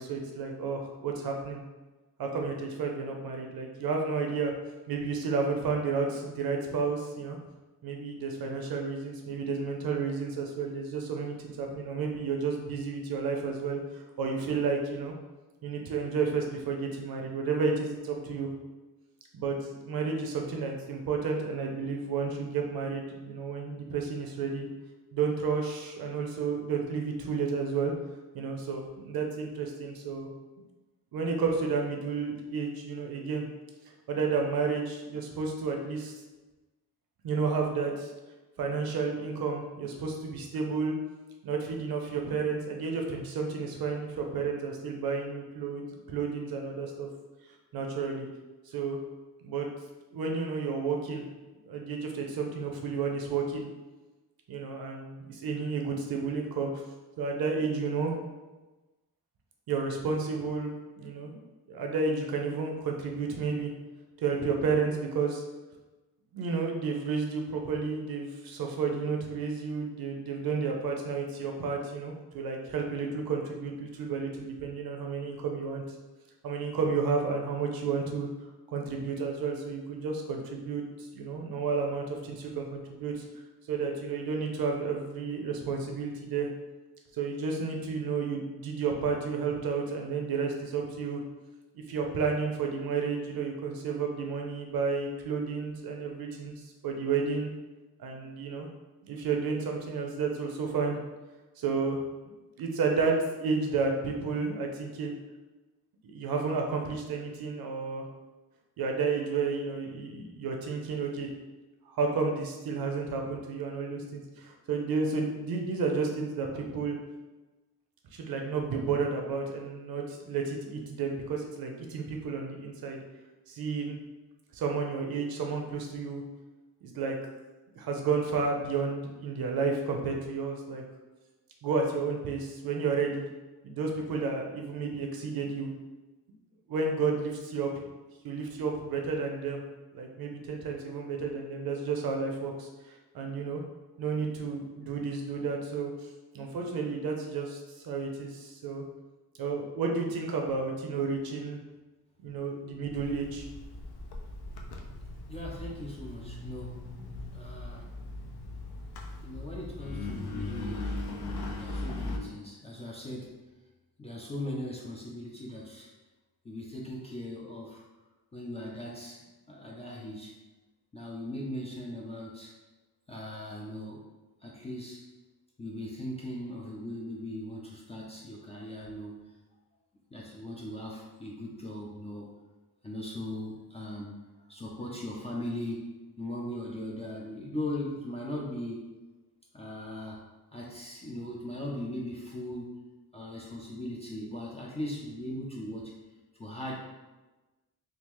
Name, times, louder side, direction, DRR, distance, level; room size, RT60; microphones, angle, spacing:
voice 1, 0.0-1.6 2.2-4.5 4.9-7.4 7.8-15.1 15.6-18.5 19.3-24.7 25.1-27.9 28.3-30.3 31.1-33.5 34.1-36.1 37.2-38.1 38.6-40.9 41.4-47.1 47.7-48.3 48.7-49.0 49.4-49.7 50.1-51.2 51.6-53.7 54.5-56.7 57.2-58.2 59.7-60.7 61.0-61.4 61.7-63.7 64.2-65.4 66.3-75.8 76.4-78.3 78.7-83.2 83.7-86.5 87.2-91.2 91.9-97.5 98.0-98.7 99.0-101.0 101.6-102.0 102.6-105.1 106.0-108.1 108.8-111.3 111.9-117.0 118.1-123.0 123.5-124.0 124.5-126.2 126.8-127.2 127.7-130.8 131.6-133.3 133.6-135.7 136.7-137.9 138.2-139.6 139.9-143.6 144.0-146.1 146.3-148.8 149.4-151.6 152.2-153.4, right 4 dB, 65° right, 2 dB, 0.6 m, -31 dB
Engine, 152.9-162.2, left 2 dB, 75° left, 0.6 m, -38 dB
voice 2, 155.3-156.7 157.3-157.9 159.2-163.3 164.0-165.9 166.4-167.8 168.3-170.3 170.9-172.5 173.1-174.0 174.4-175.0 175.6-179.1 180.1-182.3 182.8-184.2 184.5-185.9 186.2-188.8 189.5-190.2 190.5-192.8 193.1-195.9 196.3-196.8, left 1 dB, 20° left, -3 dB, 0.3 m, -39 dB
3.6 x 2.4 x 3.0 m, 1.2 s
wide cardioid pair, 170°, 39 cm